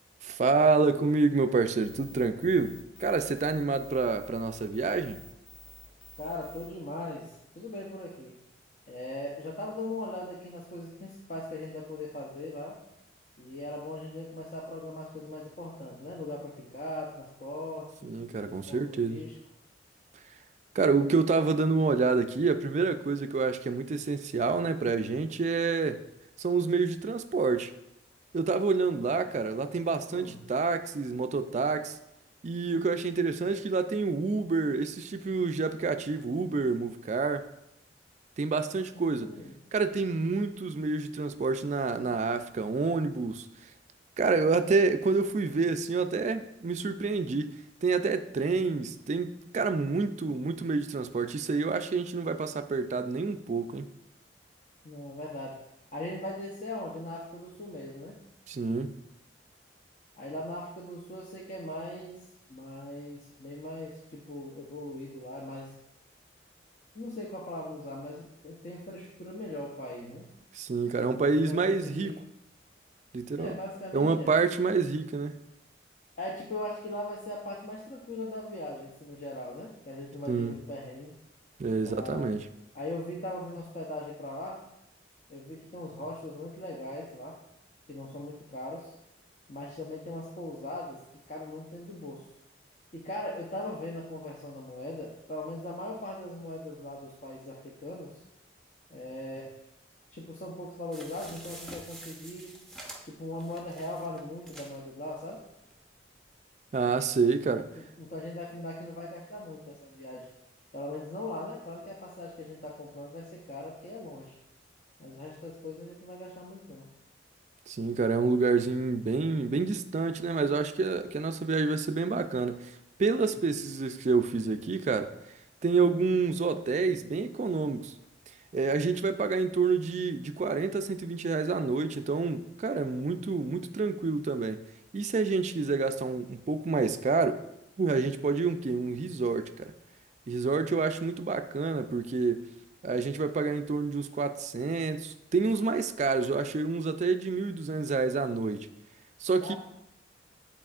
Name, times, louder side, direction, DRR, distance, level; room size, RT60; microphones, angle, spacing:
voice 1, 0.2-2.7 3.0-5.2 18.0-19.2 20.7-26.0 26.4-27.7 28.3-32.0 32.4-37.5 38.4-39.3 39.7-43.5 44.2-53.9 58.5-58.9 70.5-72.2 73.1-73.5 73.9-75.3 80.3-80.6 81.6-82.4 106.7-107.7 117.7-122.7 123.0-125.1 125.6-127.9 128.5-134.6 134.9-137.4 137.8-139.7 140.3-142.4 142.8-148.7 149.2-149.5, right 4 dB, 40° right, 9 dB, 0.3 m, -28 dB
sound 1, 1.8-6.7, left 1 dB, 65° left, 1.2 m, -51 dB
voice 2, 6.2-8.4 8.9-12.8 13.4-17.9 18.5-19.4 30.1-30.4 38.9-39.5 54.8-55.6 55.9-58.2 60.2-62.2 62.5-65.8 66.9-70.3 71.1-72.2 73.4-74.3 76.2-81.2 81.8-82.3 82.7-84.6 85.3-87.4 87.9-88.9 89.5-91.0 91.3-92.2 92.9-98.2 98.9-99.5 100.1-102.6 103.0-105.4 107.5-110.3 110.7-114.3 115.0-116.9 125.8-126.0 149.4-149.5, left 1 dB, 40° left, -2 dB, 0.7 m, -40 dB
sound 2, 100.9-104.8 105.3-105.4 105.6-105.7, right 1 dB, ahead, 0.7 m, -47 dB
10.0 x 4.2 x 2.4 m, 0.83 s
head